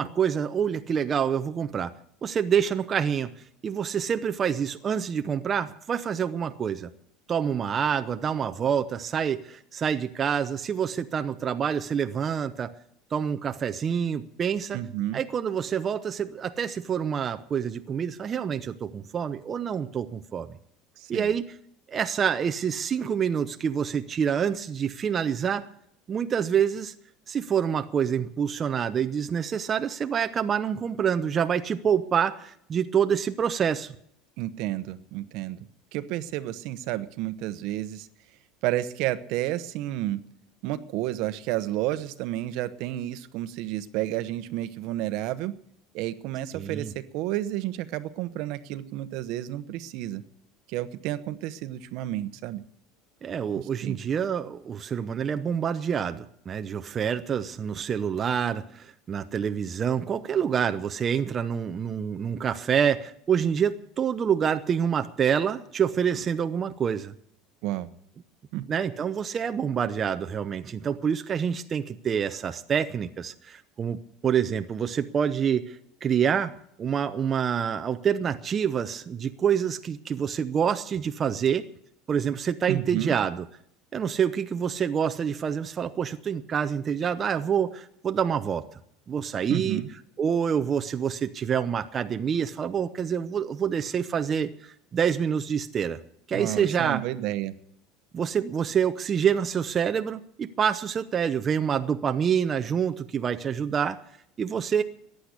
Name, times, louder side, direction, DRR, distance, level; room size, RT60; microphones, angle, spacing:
voice 1, 0.0-1.9 2.2-3.3 3.6-6.9 7.3-12.7 13.1-14.8 15.1-20.5 21.1-21.6 21.9-25.7 26.1-26.9 27.3-33.9 46.5-46.9 53.2-67.1 68.7-76.5 76.8-81.7 82.1-83.4 83.9-88.7 89.1-89.8 90.2-96.0 96.3-97.0 98.1-104.0 104.4-104.8, right 7 dB, 30° right, 9 dB, 0.7 m, -27 dB
voice 2, 14.7-15.2 21.0-21.3 34.4-35.6 35.9-38.1 38.6-40.2 40.6-45.5 45.9-50.2 50.7-52.6 53.5-54.0 67.6-67.9 68.5-68.7 82.7-83.1 89.5-89.9 96.3-97.5, right 14 dB, 65° right, 13 dB, 1.0 m, -31 dB
14.5 x 10.0 x 8.2 m, 0.69 s
supercardioid pair, 135°, 0 cm